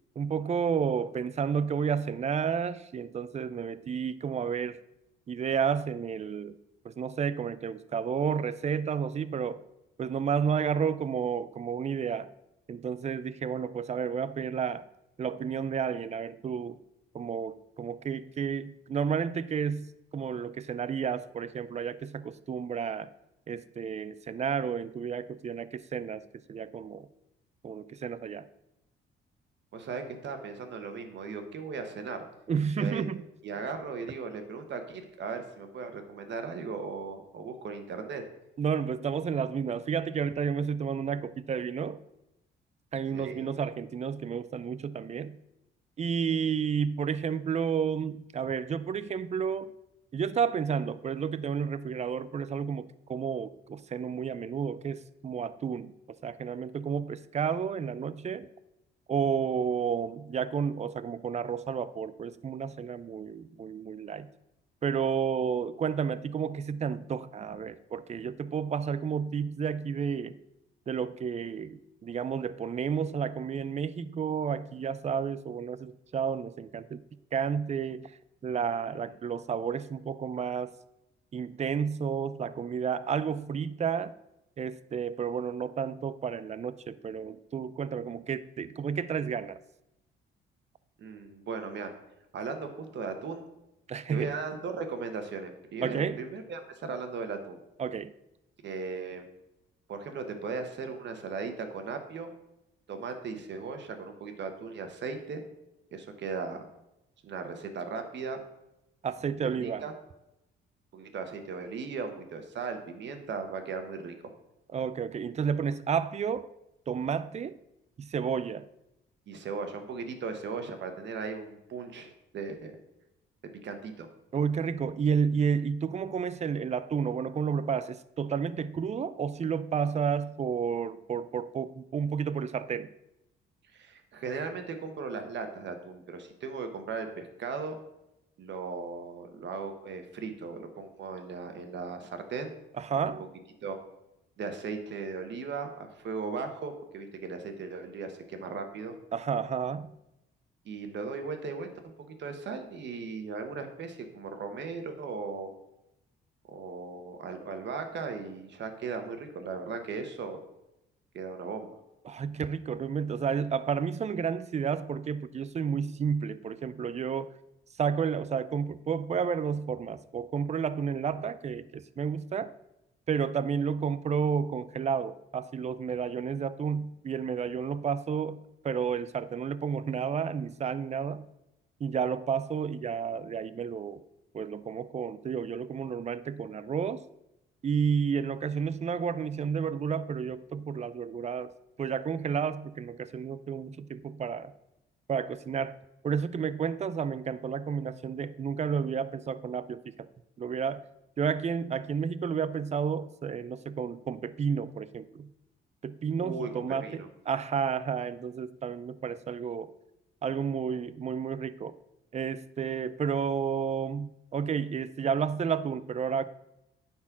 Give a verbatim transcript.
Un poco pensando qué voy a cenar y entonces me metí como a ver ideas en el, pues no sé, como en el buscador, recetas o así, pero pues nomás no agarró como, como una idea. Entonces dije, bueno, pues a ver, voy a pedir la, la opinión de alguien, a ver tú, como, como qué, qué, normalmente qué es como lo que cenarías, por ejemplo, allá que se acostumbra este, cenar o en tu vida cotidiana, qué cenas, que sería como, como lo que cenas allá. Vos sabés que estaba pensando en lo mismo, digo, ¿qué voy a cenar? Eh, y agarro y digo, le pregunto a Kirk a ver si me puede recomendar algo o, o busco en internet. No, pues estamos en las mismas. Fíjate que ahorita yo me estoy tomando una copita de vino. Hay unos Sí. vinos argentinos que me gustan mucho también. Y, por ejemplo, a ver, yo, por ejemplo, yo estaba pensando, pero es lo que tengo en el refrigerador, pero es algo como que como cocino muy a menudo, que es como atún. O sea, generalmente como pescado en la noche o ya con, o sea, como con arroz al vapor, pero es como una cena muy, muy, muy light. Pero cuéntame, a ti como que se te antoja, a ver, porque yo te puedo pasar como tips de aquí de, de lo que, digamos, le ponemos a la comida en México. Aquí ya sabes, o no has escuchado, nos encanta el picante, la, la- los sabores un poco más intensos, la comida algo frita, este, pero bueno, no tanto para en la noche, pero tú cuéntame, como que, te- como que traes ganas. Mm, bueno, mira, hablando justo de atún, te voy a dar dos recomendaciones. ¿Ok? Primero, primero voy a empezar hablando del atún. Ok. Que, por ejemplo, te podés hacer una ensaladita con apio, tomate y cebolla con un poquito de atún y aceite. Eso queda, es una receta rápida, Aceite de muy oliva. rica. Un poquito de aceite de oliva, un poquito de sal, pimienta, va a quedar muy rico. Ok, ok. Entonces le pones apio, tomate y cebolla. Y cebolla, un poquitito de cebolla para tener ahí un punch de, de picantito. Uy, qué rico. ¿Y, el, y, el- y tú cómo comes el, el atún? O bueno, ¿cómo lo preparas? ¿Es totalmente crudo o si lo pasas por, por, por, por- un poquito por el sartén? Generalmente compro las latas de atún, pero si tengo que comprar el pescado, lo, lo hago eh, frito, lo pongo en la, en la sartén con un Ajá. poquitito de aceite de oliva a fuego bajo, porque viste que el aceite de oliva se quema rápido. Ajá, ajá. Y lo doy vuelta y vuelta, un poquito de sal y alguna especie como romero o, o al- albahaca y ya queda muy rico. La verdad que eso queda una bomba. Ay, qué rico, realmente. O sea, es- a- para mí son grandes ideas. ¿Por qué? Porque yo soy muy simple. Por ejemplo, yo saco el, o sea, compro- pu- puede haber dos formas. O compro el atún en lata, que, que sí me gusta, pero también lo compro congelado, así los medallones de atún. Y el medallón lo paso, pero el sartén no le pongo nada, ni sal, ni nada. Y ya lo paso y ya de ahí me lo, pues lo como con, te digo, yo lo como normalmente con arroz y en ocasiones una guarnición de verdura, pero yo opto por las verduras pues ya congeladas porque en ocasiones no tengo mucho tiempo para, para cocinar. Por eso que me cuentas, o sea, me encantó la combinación de, nunca lo hubiera pensado con apio, fíjate. Lo hubiera, yo aquí en, aquí en México lo hubiera pensado, eh, no sé, con, con pepino, por ejemplo. Pepino, Uy, con pepino. jitomate, ajá, ajá, entonces también me parece algo, algo muy, muy, muy rico. Este, pero, ok, este, ya hablaste del atún, pero ahora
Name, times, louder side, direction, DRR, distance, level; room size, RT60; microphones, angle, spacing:
voice 1, 0.2-4.8 5.3-6.6 6.8-9.6 10.0-12.3 12.7-14.9 15.2-16.8 17.1-23.1 23.5-26.2 26.5-27.1 27.6-28.5 32.5-33.3 38.6-42.0 42.9-45.4 46.0-49.7 50.1-58.5 59.1-64.3 64.8-70.4 70.9-77.0 77.3-78.2 78.4-80.7 81.3-84.2 84.6-89.6 93.9-94.3 95.8-96.2 97.8-98.1 109.0-109.9 114.7-116.5 116.9-117.6 118.0-118.7 124.3-132.9 142.8-143.2 149.1-150.0 162.0-167.3 167.8-172.5 173.1-178.4 178.6-181.3 181.8-184.1 184.3-187.0 187.6-191.5 191.8-194.5 195.1-195.7 196.0-200.1 200.4-200.8 201.2-205.3 205.8-209.7 210.2-211.8 212.1-216.2, right 7 dB, 35° right, 15 dB, 0.5 m, -31 dB
voice 2, 29.7-32.2 32.8-33.0 33.4-38.2 43.1-43.5 78.8-79.0 91.0-91.9 92.3-93.5 94.1-97.6 98.6-99.3 99.9-102.3 102.9-105.4 105.9-106.6 107.2-108.4 109.4-109.9 110.9-114.1 119.3-122.7 123.6-124.1 133.7-137.8 138.4-142.5 143.2-143.3 143.6-143.8 144.4-148.9 150.6-155.5 156.5-160.4 161.1-161.7 206.2-207.1, right 5 dB, 65° right, 6 dB, 1.4 m, -37 dB
9.6 x 4.4 x 6.1 m, 0.88 s
cardioid pair, 90°, 20 cm